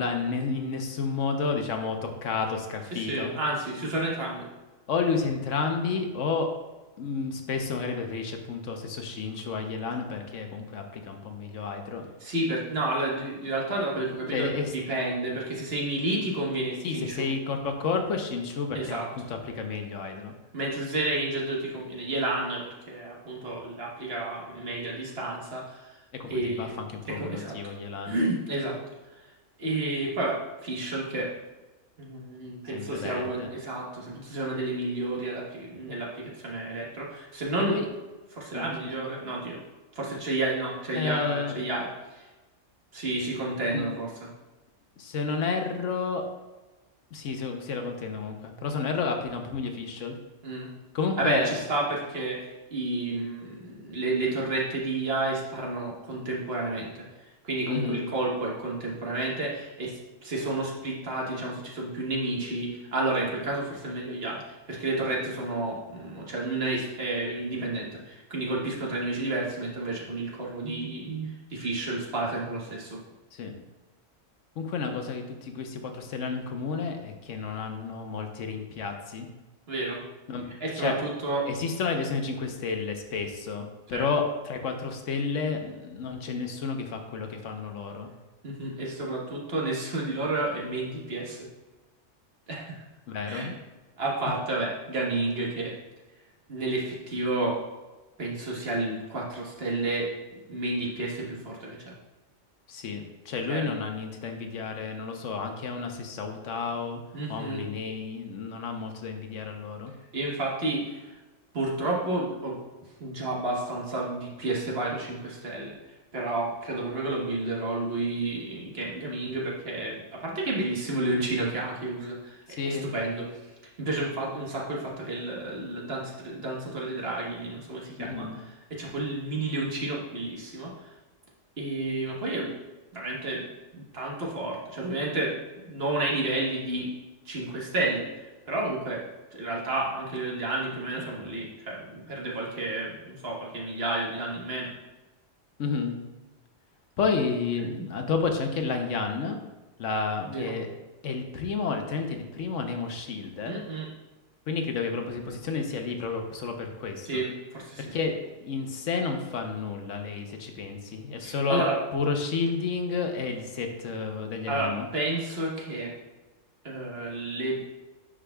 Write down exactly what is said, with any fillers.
in nessun modo, diciamo, toccato, scalfito. Sì, sì. Anzi, si usano entrambi. O li usi entrambi o mh, spesso magari preferisci appunto lo stesso Shinchu a Yelan perché comunque applica un po' meglio Hydro. Sì, per, no, in realtà da quello che ho capito eh, dipende, perché se sei melee ti conviene sì. Se sei corpo a corpo è Shinchu perché esatto. appunto applica meglio Hydro. Mentre se sei ranged ti conviene Yelan perché appunto applica meglio a distanza. E comunque ti buffa anche un po' collettivo esatto. Yelan. Esatto. E poi Fischl che penso sia una, esatto, sia una delle migliori nell'applicazione elettro, se non forse la migliore, no, forse c'è Yai, no, c'è Yai, c'è Yai. Si, si contendono forse. Se non erro, sì, si era contendo comunque, però se non erro applica un po' meglio Fischl. Mm. Comunque, vabbè, ci sta perché i, le, le torrette di Yai sparano contemporaneamente. Quindi comunque mm-hmm. il colpo è contemporaneamente e se sono splittati, diciamo se ci sono più nemici, allora in quel caso forse è meglio Yai, perché le torrette sono, cioè ognuna è indipendente, quindi colpiscono tre nemici diversi, mentre invece con il corvo di, di Fischl spara sempre lo stesso. Sì. Comunque una cosa che tutti questi quattro stelle hanno in comune è che non hanno molti rimpiazzi. Vero? Non, e cioè, soprattutto... Esistono le versioni cinque stelle spesso, però tra i quattro stelle non c'è nessuno che fa quello che fanno loro. Mm-hmm. E soprattutto nessuno di loro è venti P S. Vero? A parte, vabbè, Gunning che nell'effettivo penso sia il quattro stelle medio P S più forte che c'è. Sì, cioè lui eh. non ha niente da invidiare, non lo so, anche a una stessa Utao mm-hmm. o a un Linei, non ha molto da invidiare a loro. Io infatti purtroppo ho già abbastanza di P S Pyro cinque stelle. Però credo proprio che lo builderò lui Gaming perché a parte che è bellissimo il leoncino che ha che usa, sì. È stupendo. Mi piace un, fatto, un sacco il fatto che il, il danz, danzatore dei draghi, non so come si chiama, mm. e c'è quel mini leoncino bellissimo. E, ma poi è veramente tanto forte, cioè ovviamente non ai livelli di cinque stelle, però comunque in realtà anche a livello di anni più o meno siamo lì, cioè perde qualche, non so, qualche migliaio di anni in meno. Mm-hmm. Poi dopo c'è anche la Yan, la, che è il primo, altrimenti il primo Nemo Shield, mm-hmm. quindi credo che proprio si posizioni sia lì proprio solo per questo, sì, forse perché sì. in sé non fa nulla lei se ci pensi, è solo allora, puro shielding e il set degli allora, anni. Penso che uh, le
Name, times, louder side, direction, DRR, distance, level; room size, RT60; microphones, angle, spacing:
voice 1, 0.0-3.3 4.9-6.5 7.0-12.1 14.3-14.7 16.8-20.3 26.1-28.2 32.7-33.5 37.7-37.9 38.5-38.7 40.9-41.6 43.7-43.9 45.0-46.3 47.1-50.2 50.9-51.6 57.7-58.1 73.3-73.6 74.6-79.3 80.3-80.5 80.8-81.0 81.5-88.1 93.1-93.5 102.7-107.0 107.3-109.9 122.5-122.9 128.0-128.4 145.6-146.0 147.0-149.4 149.8-150.7 151.0-153.6 154.5-157.2 157.8-161.7 161.9-164.9, left 5 dB, 75° left, 4 dB, 1.1 m, -31 dB
voice 2, 2.9-4.5 12.2-17.3 18.7-19.1 20.5-26.0 26.3-26.8 27.1-27.6 28.0-28.8 29.6-31.3 32.0-37.8 38.3-39.6 39.9-42.2 42.9-44.1 50.4-50.7 51.2-57.0 57.4-73.0 79.7-80.0 80.6-81.5 83.9-84.0 88.4-91.5 92.5-92.8 93.2-93.5 94.0-95.7 96.5-97.6 98.2-101.9 103.5-103.6 107.1-107.6 110.1-111.1 111.5-112.6 113.0-115.7 116.1-123.3 123.8-128.3 128.7-130.7 131.6-132.5 132.9-133.4 133.7-136.9 137.2-138.1 138.5-139.0 139.3-144.7 147.8-147.9 150.2-150.5 153.4-153.9 157.0-157.9 161.2-161.7 164.5-165.9 166.6-167.6, right 2 dB, 55° right, -3 dB, 1.4 m, -31 dB
10.0 x 4.9 x 2.3 m, 1.1 s
omnidirectional pair, 1.3 m